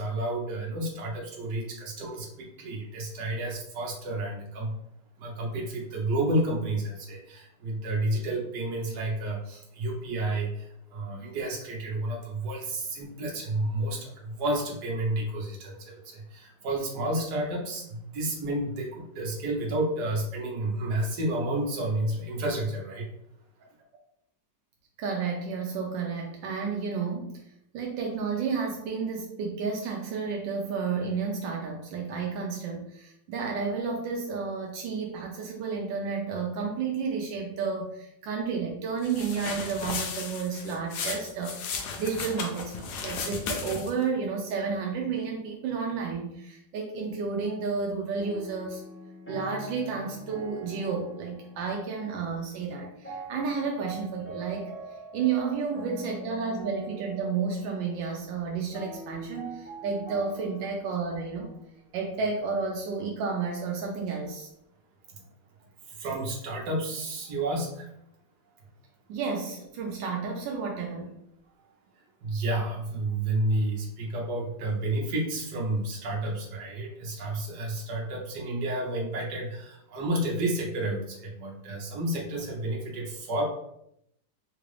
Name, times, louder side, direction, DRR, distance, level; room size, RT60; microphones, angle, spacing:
voice 1, 0.0-4.7 5.2-23.1 66.0-67.9 72.2-83.5, right 1 dB, 65° right, -2 dB, 1.4 m, -31 dB
voice 2, 25.0-27.4 27.7-48.8 49.3-54.7 55.1-61.5 61.9-64.5 69.1-71.2, right 5 dB, 85° right, 0 dB, 1.3 m, -31 dB
sound 1, 39.0-44.0, left 5 dB, 70° left, 1.1 m, -35 dB
sound 2, 48.2-62.2, right 2 dB, 20° left, 0.3 m, -44 dB
3.8 x 2.4 x 3.1 m, 0.77 s
omnidirectional pair, 2.0 m